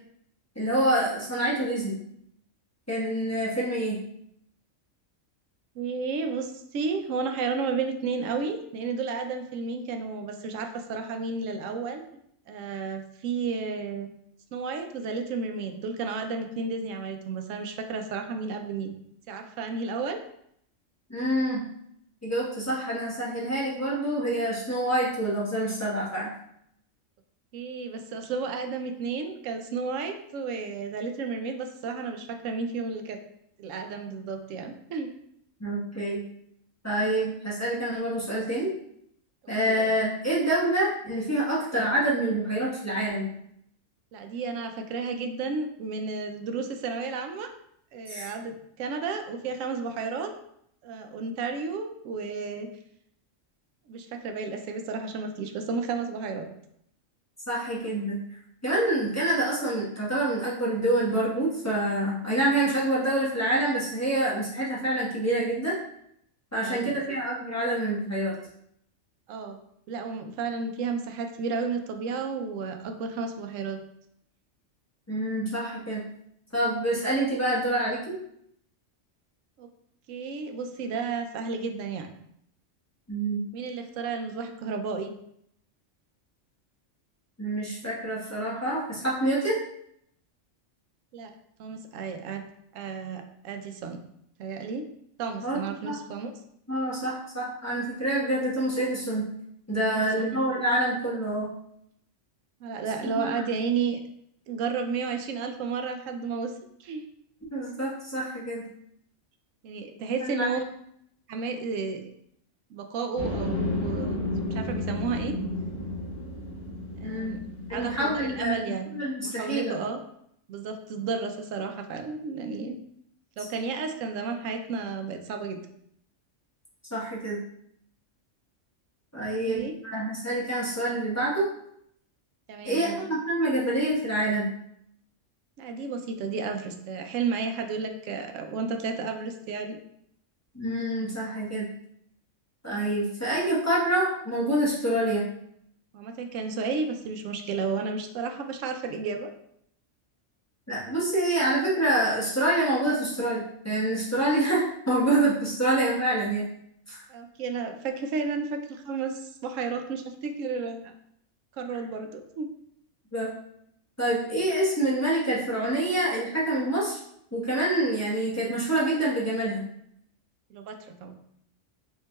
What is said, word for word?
اللي هو صنعته ديزني. كان فيلم ايه؟ ايه بصي، هو انا حيرانه ما بين اتنين قوي لان دول اقدم فيلمين كانوا، بس مش عارفه الصراحه مين للاول. آه في سنو وايت وذا ليتل ميرميد، دول كانوا اقدم اتنين ديزني عملتهم، بس انا مش فاكره الصراحه مين قبل مين. انت عارفه انهي الاول؟ امم جاوبت صح. انا هسهلها لك برضو، هي سنو وايت والاقزام السبعة فعلا. ايه بس اصل هو اقدم اتنين كان سنو وايت وذا ليتل ميرميد، بس الصراحه انا مش فاكره مين فيهم اللي كانت الاقدم بالظبط يعني. اوكي. طيب هسألك انا برضو سؤال تاني. اوكي. آه ايه الدولة اللي فيها اكتر عدد من البحيرات في العالم؟ لا دي انا فاكراها جدا من دروس الثانويه العامه. آه، عدت كندا وفيها خمس بحيرات، آه، اونتاريو، ومش فاكره باقي الاسامي الصراحه عشان ما افتيش، بس هم خمس بحيرات. صح كده. كمان كندا اصلا تعتبر من اكبر الدول برضو، ف اي نعم هي مش اكبر دولة في العالم، بس هي مساحتها فعلا كبيرة جدا، فعشان كده ايوه. فيها اكبر عدد من البحيرات. اه لا هم فعلا فيها مساحات كبيره قوي من الطبيعه واكبر خمس بحيرات. امم صح كده. طب اسألي انت بقى، الدور عليكي. اوكي بصي ده سهل جدا يعني. مم. مين اللي اخترع المصباح الكهربائي؟ مش فاكرة بصراحة. اسحاق نيوتن. لا، توماس اي آد- آه، اديسون. تهيألي توماس، اه كان عارفين اسمه صح. توماس. اه صح صح، انا فاكراه بجد توماس اديسون. ده اللي اديسون. هو العالم كله اه. لا لا، اللي هو قعد يا عيني جرب مية وعشرين ألف مرة لحد ما وصل. بالظبط صح كده. يعني تحس إن هو حما... آه، بقائه أو مش عارفة بيسموها إيه، آم، مم. عدم فقدان المحاول الأمل يعني، المستحيل. محاولته اه بالظبط تتدرس الصراحة فعلا يعني. لو كان يأس كان زمان حياتنا بقت صعبة جدا. صح كده. طيب اوكي هسألك أنا السؤال اللي بعده. تمام ايه أعلى قولي. قمة جبلية في العالم؟ لا دي بسيطة، دي أفرست، حلم أي حد يقول لك آه، وأنت طلعت أفرست يعني. امم صح كده. طيب في أي قارة موجودة استراليا؟ عامة كان سؤالي بس مش مشكلة، وأنا مش صراحة مش عارفة الإجابة. لا بصي، هي على فكرة استراليا موجودة في استراليا، لأن استراليا موجودة في استراليا فعلا يعني. اوكي انا فاكره فعلا، انا فاكره الخمس بحيرات، مش هفتكر قارات برضو. ب- طيب ايه اسم الملكة الفرعونية اللي حكمت مصر وكمان يعني كانت مشهورة جدا بجمالها؟ كليوباترا طبعا.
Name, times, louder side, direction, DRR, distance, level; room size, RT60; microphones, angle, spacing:
voice 1, 0.5-2.0 2.9-4.0 21.1-21.6 22.2-26.3 35.6-36.2 36.8-38.7 39.5-43.3 48.1-48.3 57.5-58.1 58.6-65.8 66.5-68.3 75.1-76.0 76.5-78.2 83.1-83.4 87.4-89.6 95.4-95.6 95.8-96.0 96.7-99.2 99.7-101.5 103.0-103.5 107.5-108.6 110.2-110.6 117.0-117.3 117.7-119.7 126.9-127.4 129.1-131.5 132.6-134.5 140.5-141.7 142.6-145.2 150.7-156.5 156.9-157.1 163.1-163.3 164.0-167.0 167.3-169.6, right 1 dB, 15° left, -7 dB, 1.1 m, -27 dB
voice 2, 5.8-12.0 12.5-14.1 14.5-18.9 19.3-20.2 27.5-33.2 33.6-35.1 39.7-39.9 44.1-47.5 47.9-50.3 50.8-52.7 53.9-56.5 66.5-67.2 69.3-69.6 69.9-73.8 79.6-79.7 80.1-82.1 83.5-85.1 91.1-91.3 91.6-92.4 92.7-94.0 94.4-94.8 95.2-96.3 99.9-100.0 102.6-104.0 104.5-106.5 106.8-107.1 109.6-110.6 111.3-112.1 112.7-114.2 114.5-115.4 117.0-117.4 117.7-118.9 119.2-120.0 120.5-122.8 123.4-125.6 129.4-129.7 132.5-133.0 135.6-139.8 145.9-149.3 157.1-160.9 161.6-162.5 170.5-171.2, right 4 dB, 90° right, 6 dB, 1.0 m, -32 dB
sound 1, 113.2-118.4, left 2 dB, 75° left, 1.3 m, -32 dB
5.4 x 3.7 x 2.3 m, 0.72 s
omnidirectional pair, 1.3 m